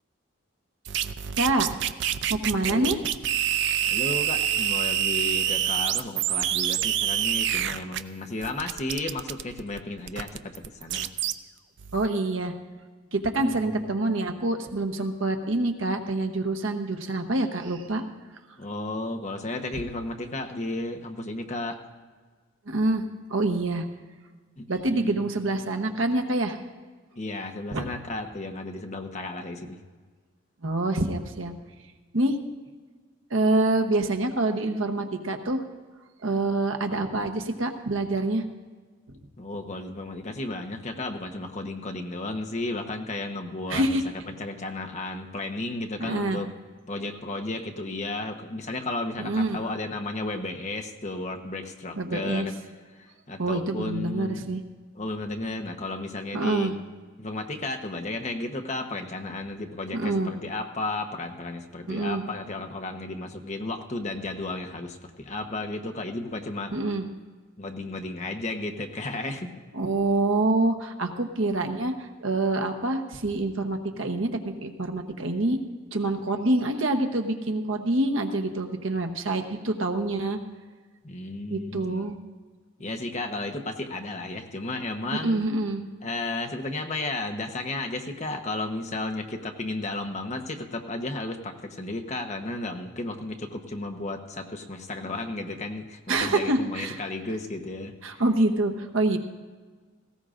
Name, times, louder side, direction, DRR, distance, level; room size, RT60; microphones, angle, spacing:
sound 1, 0.9-8.0 8.4-11.3 11.8-12.1, right 10 dB, 60° right, 0.4 m, -27 dB
voice 1, 1.4-1.7 2.3-3.0 11.9-12.5 13.1-18.0 22.7-23.0 23.3-23.8 24.7-26.6 27.7-27.9 30.6-31.5 32.1-32.4 33.3-35.6 36.2-38.4 43.7-44.0 46.0-46.4 49.2-49.6 52.0-52.5 53.4-54.6 56.3-56.7 59.9-60.3 61.9-62.2 66.7-67.1 69.7-75.6 75.9-80.4 81.5-82.2 85.1-85.8 96.1-97.0 98.0-99.2, right 2 dB, 75° right, 5 dB, 1.0 m, -26 dB
voice 2, 2.6-3.1 3.8-11.1 13.4-14.0 18.6-21.8 24.6-25.7 27.2-29.8 39.4-46.5 46.9-52.5 52.9-54.5 54.9-56.7 57.2-66.7 67.6-69.5 73.9-74.0 81.0-82.1 82.8-85.4 86.0-98.2, left 2 dB, 35° left, 4 dB, 1.0 m, -33 dB
18.0 x 16.0 x 2.5 m, 1.4 s
head